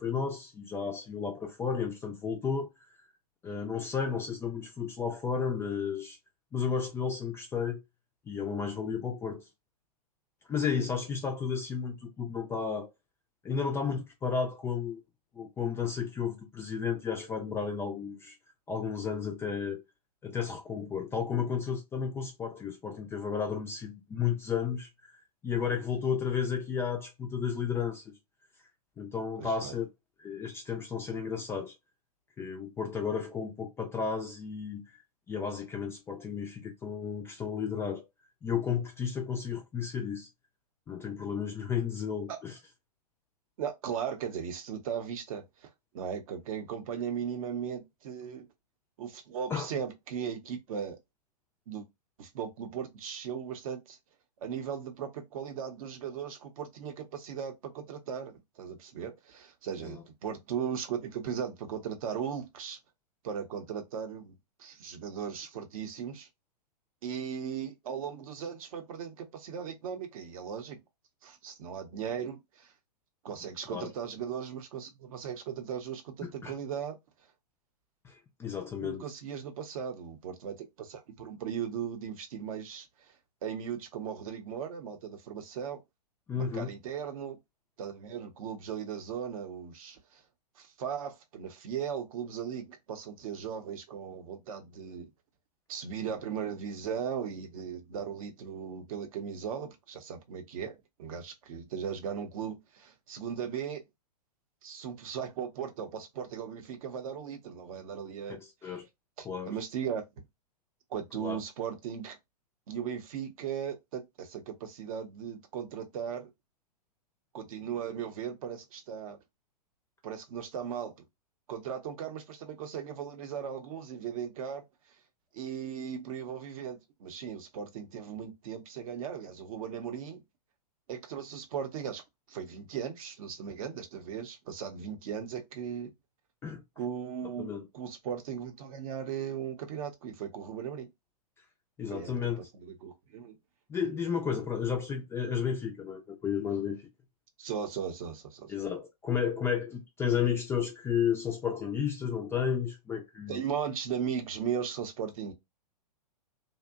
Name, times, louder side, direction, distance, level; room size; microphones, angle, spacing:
voice 1, 0.0-2.7 3.4-6.2 6.5-7.8 8.3-9.4 10.5-12.9 13.4-15.0 15.3-18.3 18.7-19.8 20.2-24.9 25.4-28.1 29.0-29.9 30.2-31.7 32.4-34.8 35.3-38.0 38.4-40.3 40.9-42.5 49.5-49.7 59.8-60.0 73.7-73.9 76.2-76.6 78.0-78.1 78.4-79.1 86.3-86.7 108.3-108.8 109.3-109.5 111.2-111.4 136.4-136.6 137.4-137.7 141.8-142.5 143.7-146.8 148.5-153.4, left 7 dB, 10° left, 0.3 m, -32 dB
voice 2, 29.4-29.7 42.3-42.4 43.6-48.5 49.0-51.0 51.7-51.9 52.2-54.0 54.4-62.8 63.2-66.3 67.0-70.8 71.2-72.7 73.2-77.0 78.8-83.1 83.4-85.8 86.3-87.4 87.8-90.2 90.6-95.1 95.7-103.8 104.6-108.8 109.2-110.0 110.9-112.2 112.7-116.3 117.3-119.2 120.0-120.9 121.5-124.6 125.3-130.2 130.9-132.0 132.3-135.9 136.8-137.5 137.7-140.9 141.9-143.4 147.4-148.5 153.3-155.3, right 8 dB, 55° right, 0.6 m, -37 dB
2.6 x 2.1 x 2.4 m
hypercardioid pair, 115°, 21 cm